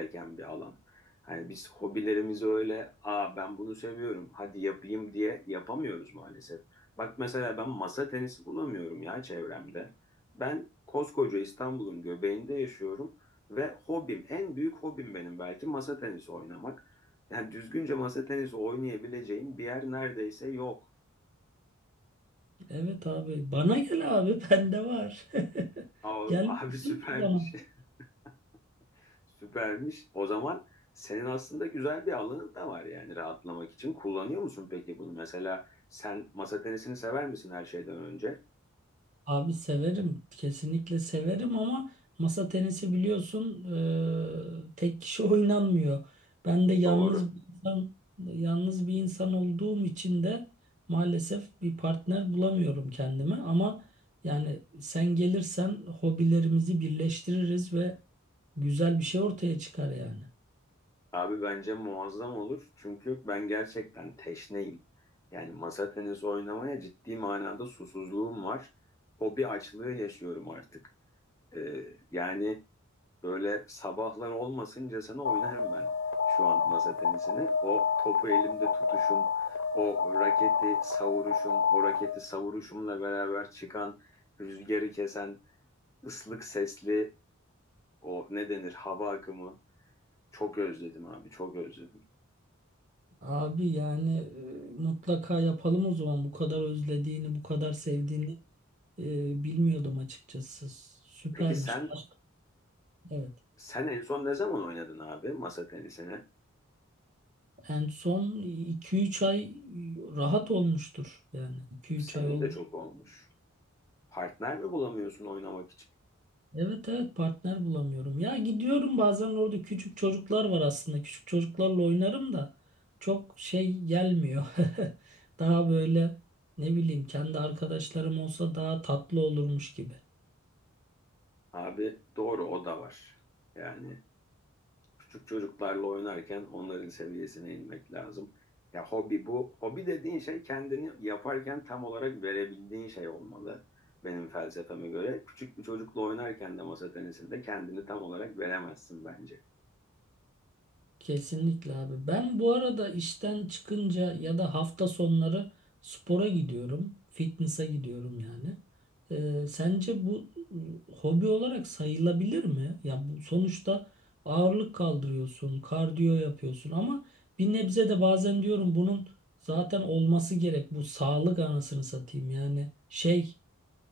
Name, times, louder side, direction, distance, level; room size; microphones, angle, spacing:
voice 1, 0.0-6.6 7.0-9.9 10.3-13.1 13.5-16.8 17.3-20.8 26.0-27.6 28.2-28.3 29.0-29.1 29.4-30.6 31.0-38.4 46.8-47.2 61.1-64.8 65.3-68.7 69.2-70.8 71.5-72.6 73.2-75.9 76.3-84.0 84.4-85.4 86.0-87.1 88.0-89.6 90.3-92.0 101.3-101.9 103.6-106.2 112.0-113.3 114.1-115.7 131.5-133.1 133.6-134.0 135.1-138.3 138.7-143.6 144.0-149.4, left 2 dB, 15° left, 0.7 m, -36 dB
voice 2, 22.7-25.8 26.3-26.5 26.8-27.4 39.3-41.9 42.2-46.0 46.4-47.4 47.6-47.8 48.2-50.4 50.9-53.8 54.2-57.9 58.6-60.2 93.2-98.4 99.0-100.1 100.3-100.7 101.2-101.7 103.1-103.3 107.6-112.5 116.5-122.5 123.0-124.9 125.4-126.2 126.6-130.0 151.0-155.5 155.8-158.6 159.1-163.8 164.2-167.0 167.4-169.1 169.5-173.3, right 1 dB, 35° right, 1.3 m, -29 dB
Alarm, 75.2-82.3, left 6 dB, 60° left, 0.7 m, -28 dB
6.0 x 2.2 x 3.5 m
head